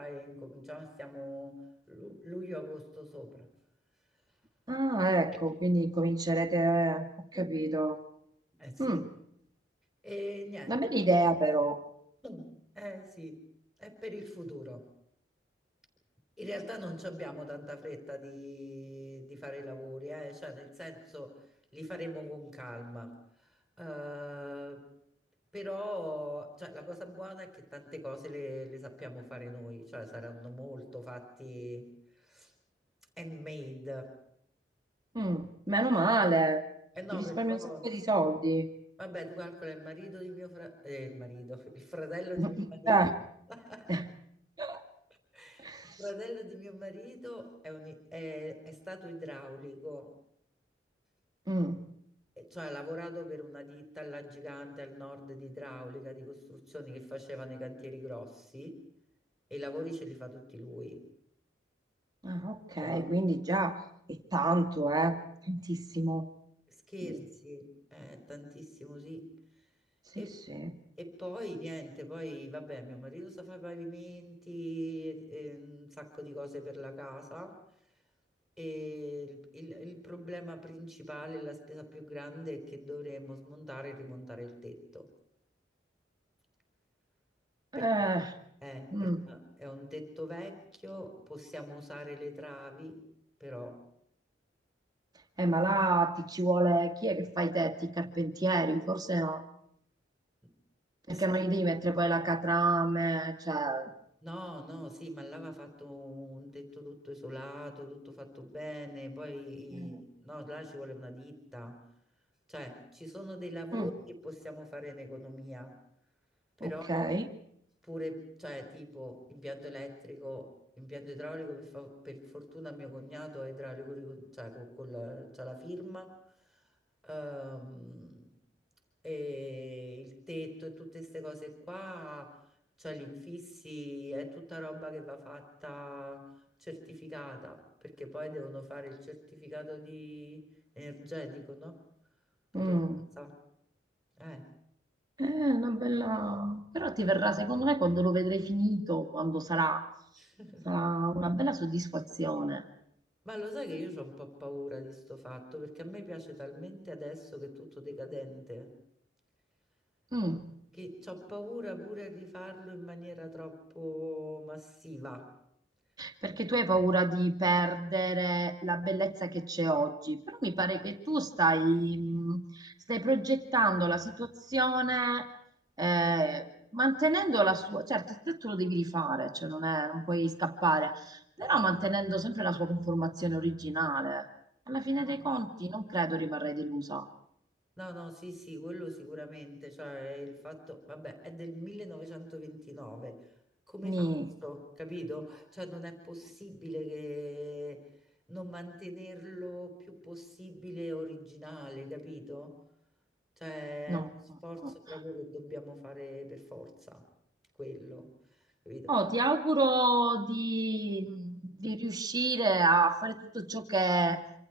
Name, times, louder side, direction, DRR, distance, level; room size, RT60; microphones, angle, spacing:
voice 1, 0.0-3.5 7.3-7.6 8.6-9.0 10.0-10.8 12.2-13.4 13.8-14.9 16.4-21.4 21.7-24.8 25.5-32.5 33.2-34.1 37.0-38.3 39.0-42.6 42.8-43.1 43.5-44.0 45.3-50.1 52.4-58.8 59.5-61.0 62.8-63.1 66.9-69.3 70.2-70.4 71.0-77.6 78.6-85.1 87.7-87.9 88.6-93.0 93.4-93.8 100.4-100.5 101.1-101.7 104.2-111.8 112.5-115.8 116.6-117.1 117.8-126.2 126.5-126.6 127.0-128.3 129.0-132.4 132.8-140.5 140.8-141.8 142.5-142.7 143.2-143.4 144.2-144.5 150.2-150.8 153.2-158.7 160.7-165.3 184.9-185.3 187.8-193.3 193.7-194.1 194.4-197.9 198.3-202.6 203.4-204.1 204.4-207.0 207.6-208.1 208.6-208.9 211.1-211.2, equal, ahead, 5 dB, 4.5 m, -43 dB
voice 2, 4.7-7.1 7.3-8.0 8.8-9.0 10.7-11.8 35.1-36.6 37.1-38.7 42.4-43.1 43.9-44.0 44.6-44.8 45.6-46.0 51.5-51.9 62.2-63.8 64.1-66.3 67.0-67.2 70.1-70.7 87.7-88.3 88.9-89.2 95.4-99.4 101.1-103.9 109.7-110.0 113.7-113.9 116.6-117.2 142.5-143.0 145.2-149.9 150.7-152.6 160.1-160.5 166.0-175.3 175.8-176.4 176.7-184.3 184.7-187.1 193.8-194.3 203.9-204.0 208.9-214.2, right 2 dB, 20° right, 6 dB, 2.2 m, -29 dB
27.5 x 26.5 x 4.7 m, 0.69 s
head